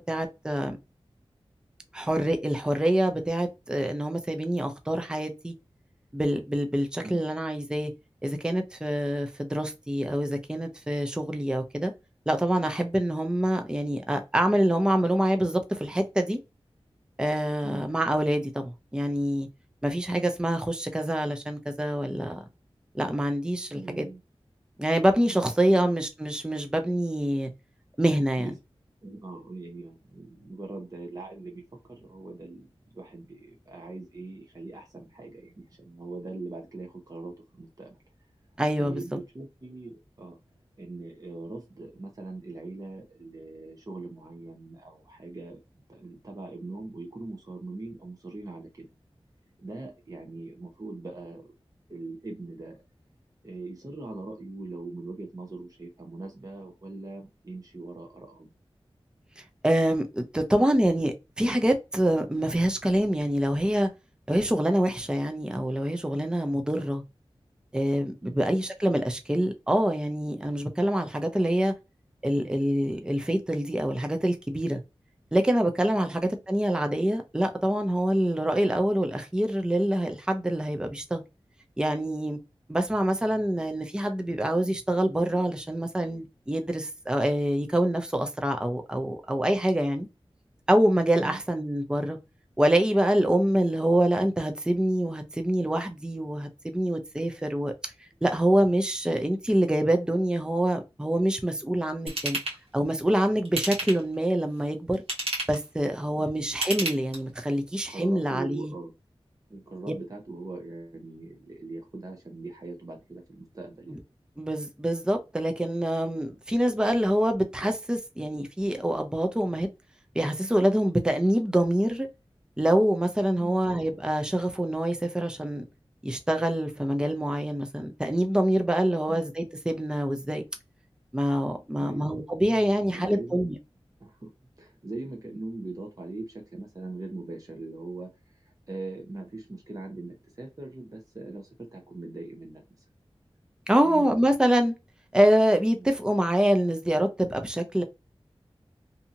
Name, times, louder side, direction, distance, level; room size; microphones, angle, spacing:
voice 1, 0.1-0.8 1.9-5.5 6.1-7.9 8.2-11.9 12.3-16.4 17.2-19.5 19.8-22.4 22.9-24.1 24.8-27.5 28.0-28.5 38.6-39.0 59.4-63.9 64.3-67.0 67.7-71.7 72.2-74.8 75.3-81.2 81.8-82.4 82.7-90.1 90.7-92.2 92.6-97.9 98.2-102.4 102.7-105.0 105.5-108.7 114.4-119.7 120.2-122.1 122.6-125.7 126.0-130.4 131.1-133.6 143.7-144.7 145.1-147.8, right 1 dB, 10° right, 0.5 m, -25 dB
voice 2, 23.7-24.2 25.3-25.9 28.4-28.5 29.0-38.0 38.8-40.4 40.8-45.6 45.9-48.9 49.6-51.5 51.9-52.8 53.4-58.5 68.2-68.4 76.0-76.2 91.1-91.4 106.1-106.3 107.9-108.9 109.5-114.0 123.4-123.6 129.1-129.3 131.7-132.1 132.9-133.5 134.0-134.3 134.6-142.8 143.8-144.2 145.8-145.9, right 2 dB, 35° right, 0.8 m, -41 dB
Ratchet pawl / Tools, 102.1-102.6 103.4-104.1 104.9-105.6 106.5-107.4 107.9-108.0, right 2 dB, 75° right, 1.2 m, -31 dB
2.7 x 2.7 x 2.5 m
wide cardioid pair, 55°, 10 cm